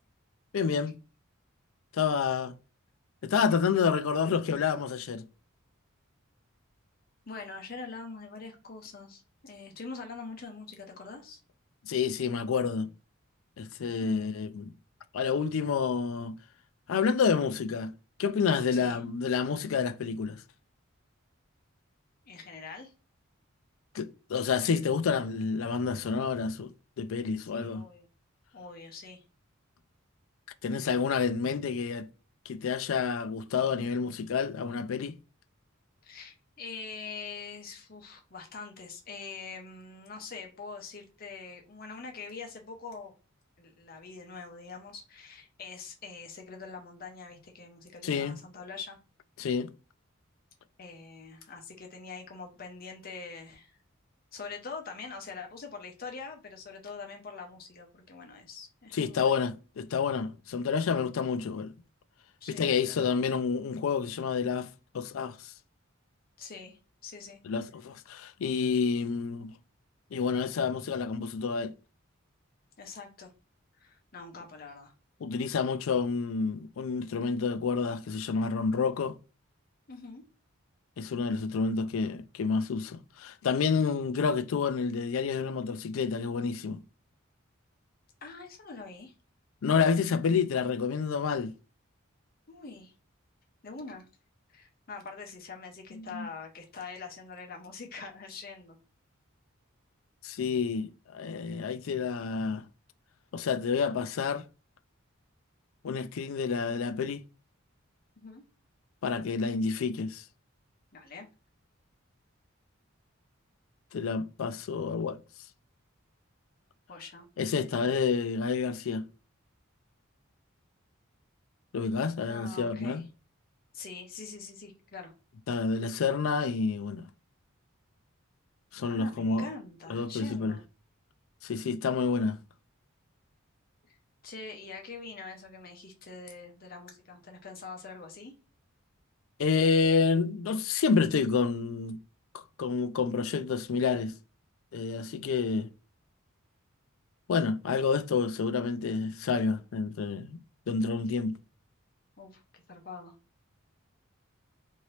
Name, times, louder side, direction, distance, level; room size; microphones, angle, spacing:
voice 1, 0.5-1.0 1.9-2.5 3.2-5.3 11.8-12.9 13.6-14.7 15.1-16.4 16.9-17.9 18.2-20.4 23.9-27.8 30.6-32.1 32.5-35.2 48.0-48.4 49.4-49.7 58.9-61.7 62.5-65.5 67.4-69.5 70.1-71.7 75.2-79.2 81.0-86.8 89.6-91.5 95.9-96.2 100.2-102.6 103.3-104.5 105.8-107.2 109.0-110.2 113.9-115.2 117.4-119.0 121.7-123.0 125.5-127.1 128.7-129.5 129.9-130.6 131.4-132.4 139.4-142.0 142.3-144.2 144.7-145.7 147.3-150.4 150.7-151.3, left 5 dB, 75° left, 0.4 m, -29 dB
voice 2, 7.3-11.4 14.0-14.3 18.7-19.0 22.3-22.9 27.5-28.1 28.5-29.2 36.0-43.1 43.6-49.0 50.8-53.8 54.3-59.4 62.4-63.1 66.4-67.4 72.8-73.3 73.8-74.9 79.9-80.2 88.2-89.1 92.5-92.9 93.6-94.0 94.5-98.8 108.2-108.4 110.9-111.3 116.9-117.3 122.3-123.0 123.7-125.1 128.9-130.6 133.9-134.0 134.2-138.3 152.2-152.4 152.7-153.1, left 4 dB, 45° left, 0.8 m, -44 dB
2.9 x 2.7 x 3.2 m
head